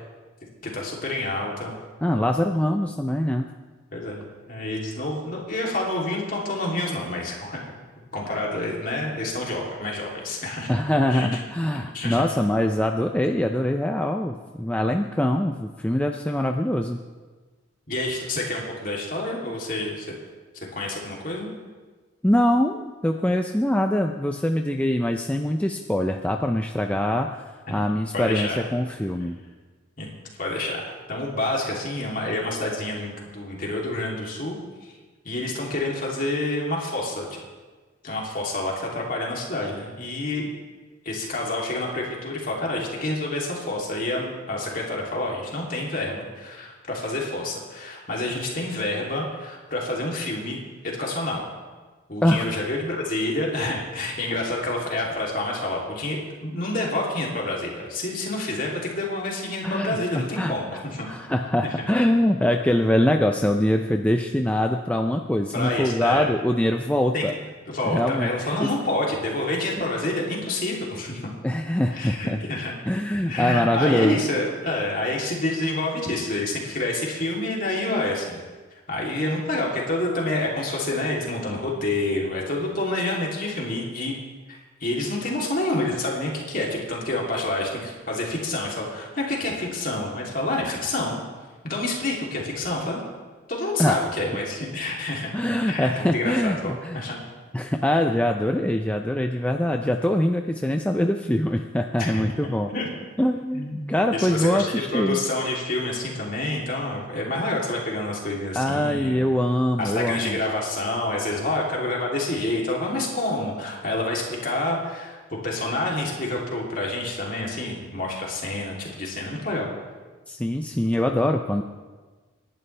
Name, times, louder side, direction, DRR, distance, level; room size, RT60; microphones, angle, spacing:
voice 1, 0.6-1.7 3.9-7.7 8.1-10.7 11.1-11.4 11.9-12.2 17.9-20.1 20.7-21.5 27.7-27.8 28.1-28.6 30.0-30.1 30.4-34.9 35.2-37.4 38.0-40.5 41.0-50.6 50.8-51.5 52.1-61.1 61.6-61.7 65.5-66.3 67.1-67.2 67.7-71.2 71.9-72.7 73.1-78.4 78.9-84.2 84.5-91.2 91.6-93.0 93.5-95.3 95.7-97.2 102.0-102.2 102.7-102.9 103.5-109.3 109.8-115.2 115.4-119.7, left 2 dB, 45° left, -2 dB, 3.0 m, -28 dB
voice 2, 2.0-3.5 10.7-17.0 22.2-27.4 27.7-29.4 52.2-52.5 59.6-60.5 61.1-67.3 67.8-68.7 71.4-72.4 72.9-74.2 93.8-94.0 95.3-97.0 97.5-102.7 103.2-105.2 108.6-110.4 120.3-121.6, left 1 dB, 5° left, 3 dB, 0.5 m, -23 dB
27.0 x 11.0 x 3.4 m, 1.3 s
head